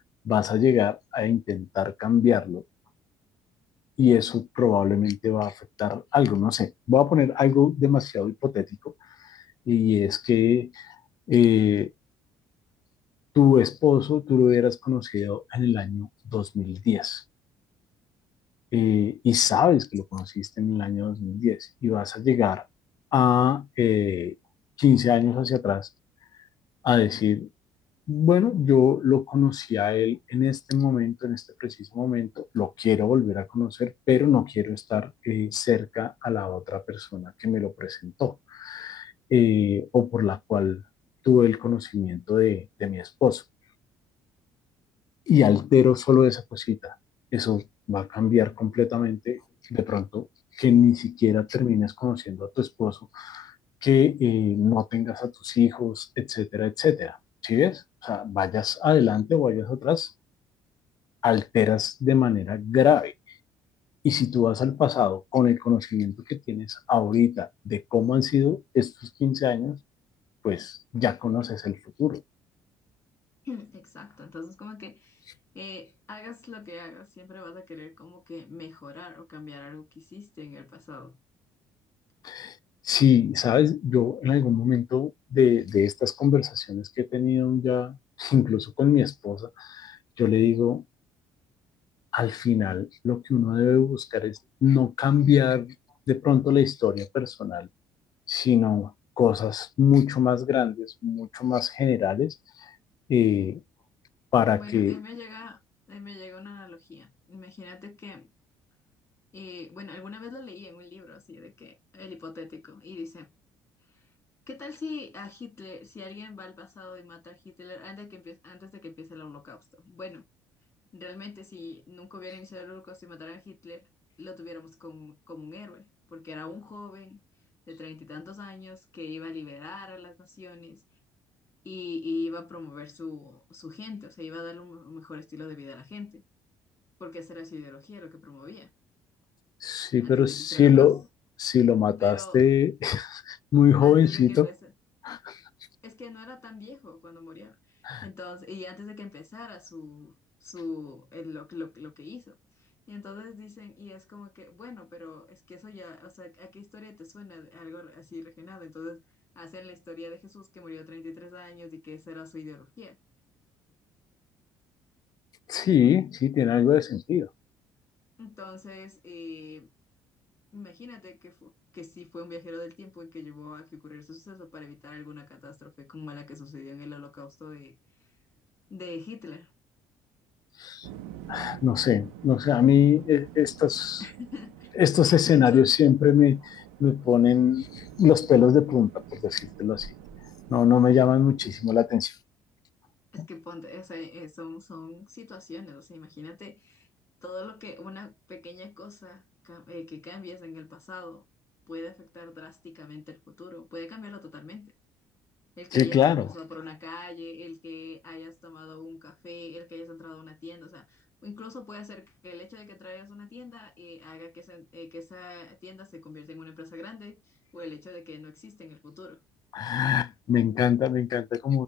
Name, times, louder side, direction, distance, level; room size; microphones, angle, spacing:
voice 1, 0.3-2.6 4.0-8.7 9.7-10.9 11.3-11.9 13.4-17.2 18.7-22.6 23.1-24.3 24.8-25.9 26.8-27.5 28.1-40.8 41.3-43.4 45.3-46.9 47.3-49.4 49.7-50.3 50.6-53.5 53.8-57.2 57.4-60.1 61.2-63.1 64.0-69.8 70.4-72.2 82.2-82.5 82.8-90.8 92.1-95.7 96.1-97.7 98.3-98.9 99.2-102.3 103.1-103.6 104.3-105.0 139.6-141.0 141.4-144.5 145.0-145.4 147.9-148.1 165.5-167.3 180.6-180.9 181.3-184.0 184.8-189.9 190.5-192.1 205.7-206.3 219.5-221.6, left 9 dB, 50° left, 0.4 m, -23 dB
voice 2, 73.4-81.2 104.5-105.6 105.9-108.3 109.3-113.3 113.9-114.1 114.5-120.2 120.9-123.9 124.2-127.2 127.7-130.8 131.6-136.2 137.0-138.7 140.0-141.0 142.0-142.4 143.8-144.7 145.8-159.0 159.4-163.0 168.2-169.7 170.5-177.8 178.7-179.5 184.0-184.7 185.0-185.7 189.4-189.6 193.1-196.9 197.2-201.2 201.7-204.7 205.6-219.2, left 4 dB, 30° left, 1.9 m, -42 dB
sound 1, 180.8-192.0, right 11 dB, 85° right, 0.8 m, -46 dB
6.3 x 2.4 x 3.1 m
supercardioid pair, 75°, 8 cm